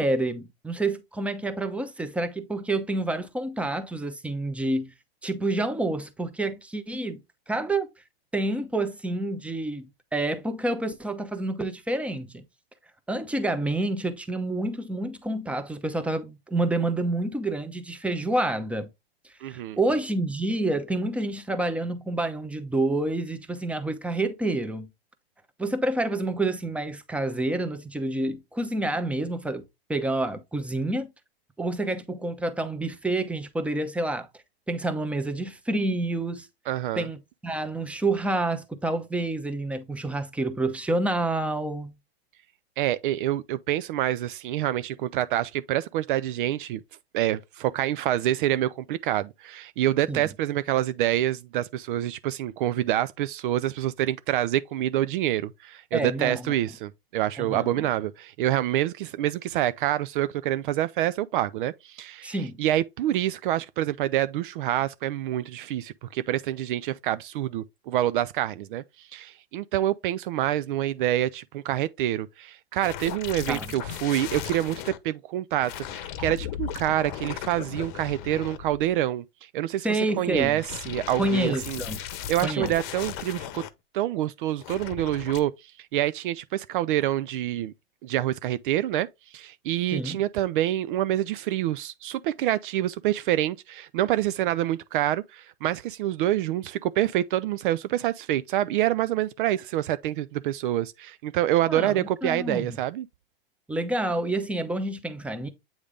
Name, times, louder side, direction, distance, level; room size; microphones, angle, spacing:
voice 1, 0.0-4.9 5.2-7.2 7.5-7.9 8.3-12.4 13.1-18.9 19.2-24.9 25.6-29.6 29.9-31.1 31.6-34.3 34.7-36.5 36.9-42.0 50.1-50.2 55.9-56.5 57.4-57.8 62.2-62.6 73.5-73.6 79.8-80.6 81.2-82.0 82.4-82.7 89.9-90.2 101.7-102.8 103.7-105.5, right 2 dB, 5° right, 0.8 m, -28 dB
voice 2, 19.4-19.8 36.7-37.1 42.8-46.8 47.1-81.8 82.3-83.6 83.9-87.7 88.0-103.1, right 13 dB, 55° right, 0.5 m, -27 dB
sound 1, 72.8-75.0 75.6-79.0 80.3-83.7 84.6-85.4, left 10 dB, 50° left, 0.9 m, -36 dB
8.8 x 3.2 x 3.7 m
hypercardioid pair, 120°, 31 cm